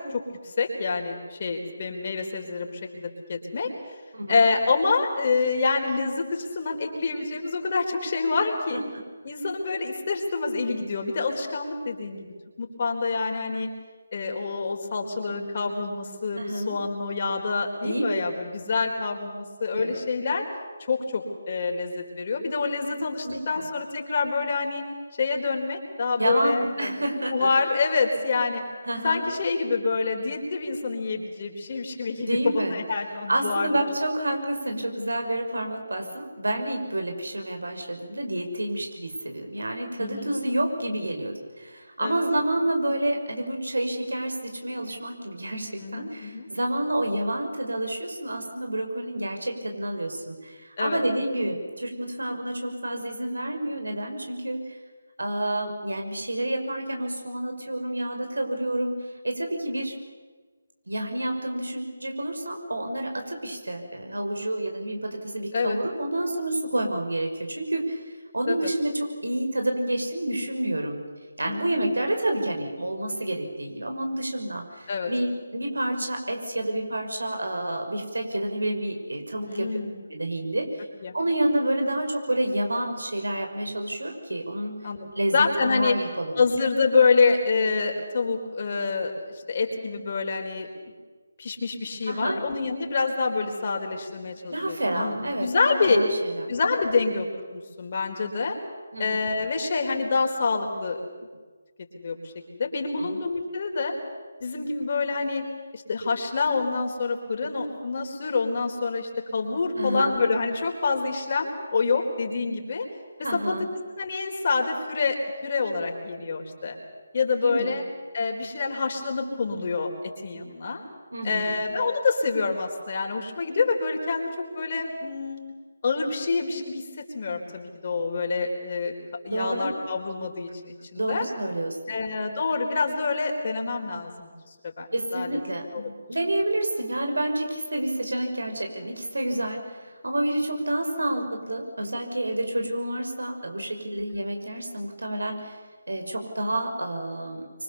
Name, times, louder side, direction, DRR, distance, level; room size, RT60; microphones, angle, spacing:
voice 1, 0.1-3.7 4.3-8.8 9.2-13.7 14.1-20.4 20.9-24.8 25.2-26.9 27.3-28.6 29.0-33.7 40.0-40.3 42.0-42.2 45.8-46.5 50.8-51.0 65.5-65.8 68.5-68.7 71.4-71.9 74.9-75.1 79.5-80.0 81.0-81.1 84.8-85.1 85.3-86.0 86.4-89.1 89.5-90.7 91.4-96.0 96.5-97.3 97.5-98.5 99.0-101.3 102.0-102.3 102.6-103.9 104.4-105.4 105.7-112.9 113.3-113.4 114.0-116.8 117.1-117.8 118.1-120.8 121.2-124.3 124.5-125.4 125.8-126.8 127.1-128.9 129.2-131.3 131.9-135.4 144.0-144.2, left 4 dB, 40° left, 2 dB, 4.3 m, -27 dB
voice 2, 4.1-4.5 8.7-8.8 16.4-16.8 17.8-18.2 19.7-19.9 23.2-23.7 26.2-27.5 28.8-29.2 32.2-32.8 33.3-54.8 55.2-58.9 59.2-60.0 60.9-68.0 68.3-71.0 71.4-79.7 80.1-80.9 81.1-84.8 85.2-86.4 92.1-92.5 94.5-96.5 98.9-99.2 103.0-103.2 109.7-110.2 113.2-113.7 117.4-117.8 121.1-121.6 129.3-129.7 130.9-132.0 134.9-145.6 145.9-147.5, right 1 dB, 75° right, 4 dB, 5.6 m, -29 dB
26.5 x 24.5 x 7.0 m, 1.4 s
figure-of-eight pair, 155°, 0 cm